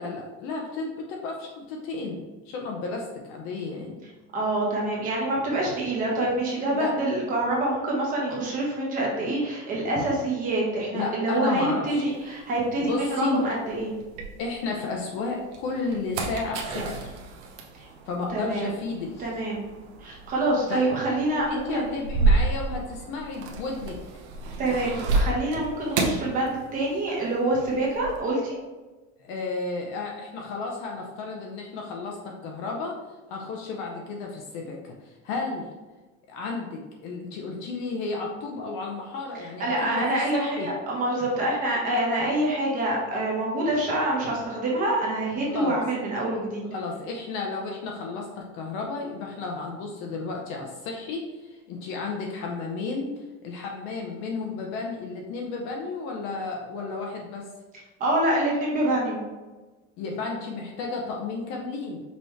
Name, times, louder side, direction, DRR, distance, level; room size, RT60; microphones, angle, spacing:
voice 1, 0.0-4.0 6.7-6.9 10.9-12.1 12.8-13.5 14.4-17.1 18.1-19.2 20.7-20.8 21.5-24.0 29.2-33.0 33.3-35.7 36.3-40.7 45.5-45.8 46.7-53.1 53.4-57.5 60.0-62.0, left 3 dB, 40° left, 1 dB, 0.6 m, -32 dB
voice 2, 4.3-13.9 17.8-17.9 18.3-18.7 19.2-19.6 20.0-21.9 24.6-28.6 39.6-46.6 58.0-59.2, right 1 dB, 25° right, -3 dB, 1.0 m, -26 dB
sound 1, 12.1-14.9 15.4-27.1 27.4-28.2, right 3 dB, 70° right, 0.9 m, -30 dB
5.4 x 3.0 x 3.2 m, 1.2 s
supercardioid pair, 165°, 35 cm